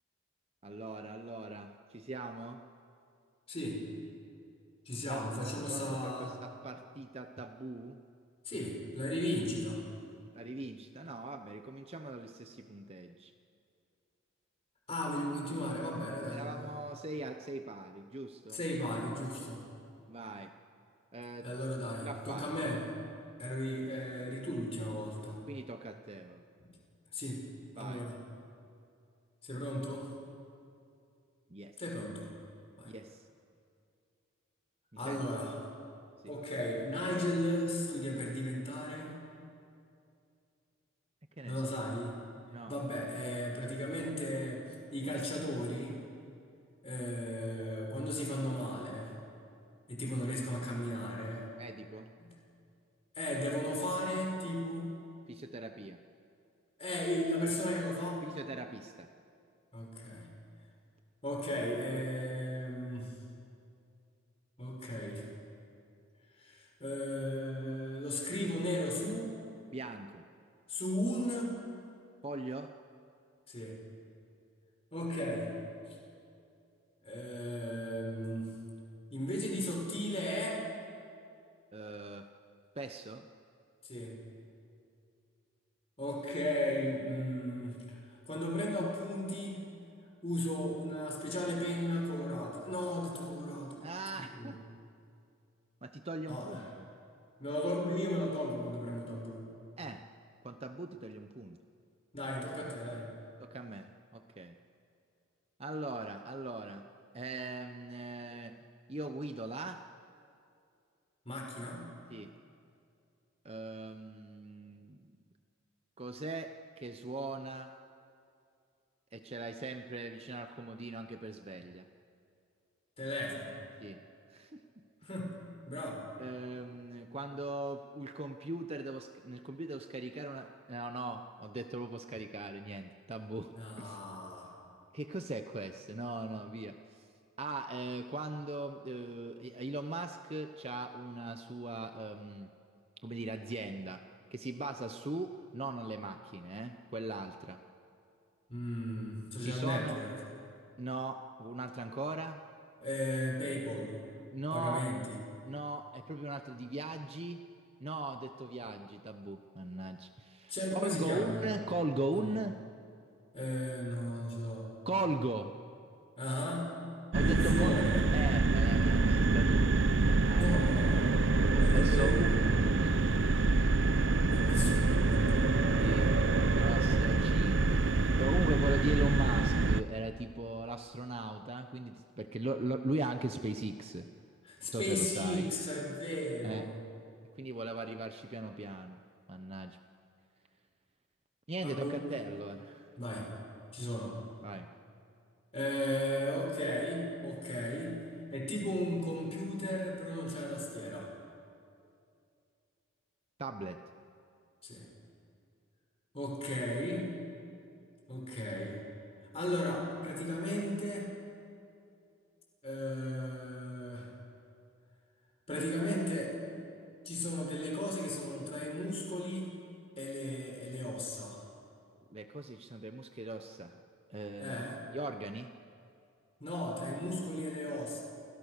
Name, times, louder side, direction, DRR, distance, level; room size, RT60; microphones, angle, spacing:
voice 1, 0.6-2.7 5.1-8.0 10.3-13.3 16.3-18.6 20.1-20.5 21.1-21.5 22.0-22.8 25.5-26.4 27.8-28.1 31.5-31.8 32.9-33.2 34.9-35.2 36.2-36.3 41.4-41.6 42.5-42.8 51.6-52.1 55.3-56.0 58.2-59.1 69.7-70.2 72.2-72.8 81.7-82.3 82.8-83.3 93.8-94.6 95.8-96.9 99.8-100.0 100.4-101.6 103.4-104.6 105.6-106.8 107.1-108.6 108.9-109.8 112.1-112.3 113.4-115.1 116.0-117.8 119.1-121.9 123.8-124.0 124.3-124.8 126.2-133.5 133.8-134.0 134.9-136.8 137.4-142.5 143.0-144.0 144.3-147.6 149.4-150.0 150.8-152.4 154.3-154.9 155.5-157.4 157.8-162.5 164.9-165.5 167.1-167.8 168.1-170.5 171.5-173.0 175.8-176.1 176.5-177.8 178.2-184.1 184.7-185.5 186.4-186.6 187.4-189.0 189.3-189.8 191.5-192.9 194.4-194.7 203.4-203.8 215.5-215.6 222.1-223.8 224.1-224.6 224.9-225.5, right 2 dB, 30° right, 7 dB, 0.9 m, -39 dB
voice 2, 3.5-3.8 4.9-6.3 8.4-9.8 14.9-16.7 18.5-19.6 21.4-22.8 23.4-25.4 27.1-27.4 27.8-28.2 29.4-30.1 31.8-32.3 32.8-32.9 35.0-35.6 36.3-39.1 41.4-42.1 42.7-44.6 44.9-46.0 46.8-49.1 49.9-51.5 52.2-52.3 53.2-54.9 56.8-58.2 59.7-60.2 61.2-63.1 64.6-65.2 66.4-69.3 70.7-71.6 73.5-73.8 74.9-75.5 77.0-78.5 79.1-80.7 83.8-84.2 86.0-88.0 88.3-89.6 90.2-93.8 94.3-94.5 96.3-96.6 97.4-99.4 102.1-103.1 111.2-111.8 123.0-123.6 125.0-125.3 125.7-126.1 133.6-134.5 148.5-150.1 152.8-154.0 154.5-155.2 160.5-161.4 162.1-162.3 163.3-164.7 166.2-166.7 167.2-168.0 170.3-171.1 171.6-172.3 174.3-176.1 184.4-186.8 191.6-192.1 193.0-193.3 193.7-194.2 195.5-197.9 198.3-201.1 204.6-204.9 206.1-207.1 208.1-208.8 209.3-211.1 212.6-214.1 215.5-216.4 217.0-219.5 220.0-221.4 224.4-224.8 226.4-228.0, left 1 dB, 30° left, 0 dB, 6.2 m, -36 dB
sound 1, 167.1-179.8, right 3 dB, 60° right, 0.7 m, -26 dB
30.0 x 29.0 x 6.7 m, 2.5 s
head